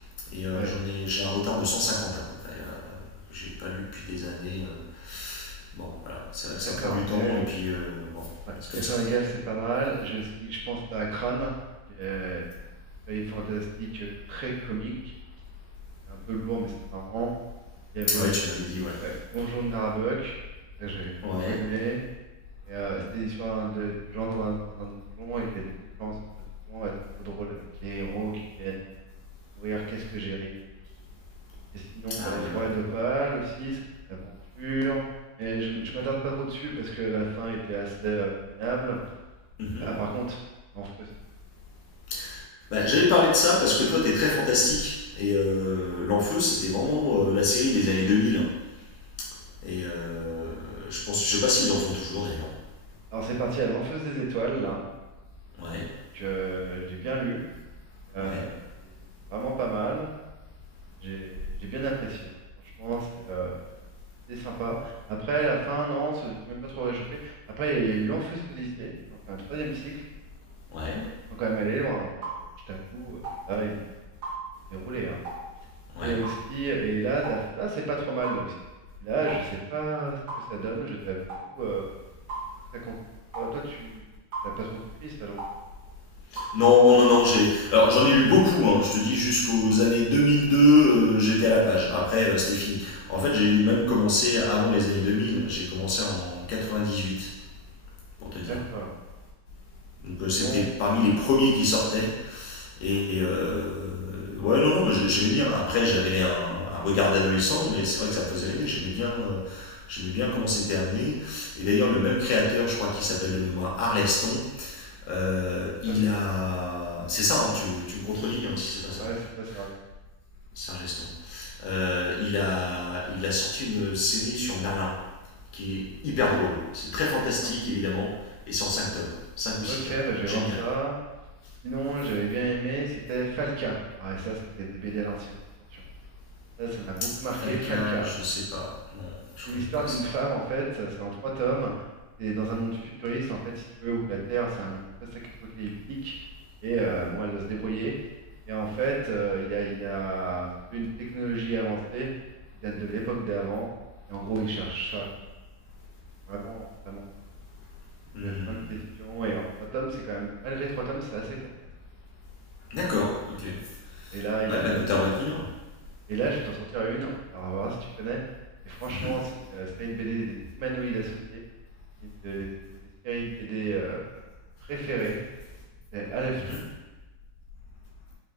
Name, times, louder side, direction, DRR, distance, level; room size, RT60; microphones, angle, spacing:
voice 1, 0.3-2.9 3.3-8.3 8.7-9.0 18.1-19.0 21.2-21.6 32.2-32.7 39.6-39.9 42.1-42.4 42.7-48.5 49.6-52.5 55.6-55.9 58.2-58.4 70.7-71.1 76.0-76.2 86.3-97.3 98.2-98.6 100.0-119.1 120.6-124.9 125.5-128.1 128.5-129.9 130.2-130.6 137.4-140.0 158.1-158.8 162.7-163.6 164.0-164.2 164.5-165.5 168.9-169.1 176.5-176.6, left 3 dB, 80° left, -3 dB, 2.3 m, -25 dB
voice 2, 6.6-7.4 8.5-11.5 11.9-12.5 13.1-14.9 16.1-17.3 17.9-18.3 19.0-20.3 20.8-21.1 21.4-22.0 22.7-25.7 26.0-26.2 26.7-26.9 27.2-28.8 29.6-30.5 31.7-35.0 35.4-39.0 39.8-40.4 40.7-41.1 53.1-54.8 56.1-57.4 58.1-58.6 58.9-59.0 59.3-60.1 61.0-62.4 62.8-63.6 64.3-68.9 69.3-70.0 71.3-72.1 72.7-73.8 74.7-75.2 76.0-78.5 79.0-81.9 82.8-82.9 83.4-84.0 84.4-85.4 98.5-98.9 100.4-100.7 115.9-116.2 119.0-119.7 129.7-131.0 131.6-135.4 135.7-135.8 136.6-138.1 139.5-141.7 142.2-144.8 145.1-145.2 145.6-146.1 146.6-148.0 148.5-152.1 152.6-153.7 154.1-155.1 156.3-157.0 158.2-161.4 164.1-164.9 166.1-168.2 168.7-171.4 172.0-172.5 173.0-174.2 174.6-175.2 175.9-176.6, right 4 dB, 80° right, -1 dB, 2.4 m, -31 dB
sound 1, 72.2-72.4 73.2-73.4 74.2-74.4 75.2-75.4 76.2-76.4 77.2-77.4 78.2-78.4 79.3-79.4 80.3-80.5 81.3-81.5 82.3-82.5 83.3-83.5 84.3-84.5 85.4-85.6 86.4-86.5, right 3 dB, 60° right, 2.3 m, -35 dB
5.8 x 2.8 x 2.5 m, 1.1 s
omnidirectional pair, 4.3 m